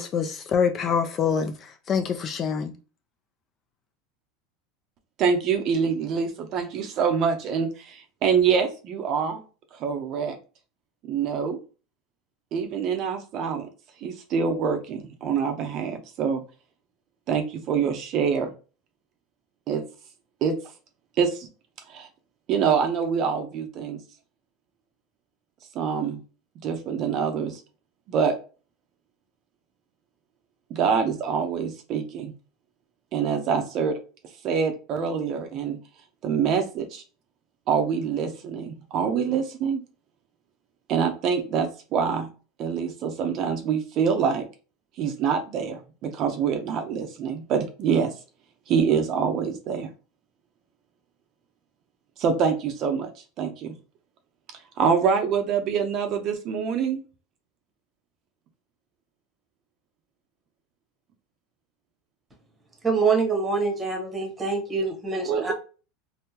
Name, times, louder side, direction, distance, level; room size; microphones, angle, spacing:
voice 1, 0.0-2.7, left 6 dB, 30° left, 0.3 m, -25 dB
voice 2, 5.2-9.4 9.7-10.4 11.1-11.6 12.5-13.7 14.0-16.4 17.3-18.5 19.7-19.8 20.4-20.6 21.2-21.5 21.9-22.1 22.5-24.0 25.7-26.2 26.6-27.6 28.1-28.3 30.7-32.3 33.1-34.0 34.4-35.8 36.2-37.0 37.7-39.8 40.9-42.3 42.6-44.5 45.0-48.1 48.7-49.9 52.2-53.1 53.4-53.7 54.8-57.0 65.2-65.5, right 6 dB, 40° right, 0.5 m, -25 dB
voice 3, 62.8-65.5, right 4 dB, 15° right, 1.0 m, -25 dB
3.6 x 2.1 x 2.8 m
supercardioid pair, 145°, 0 cm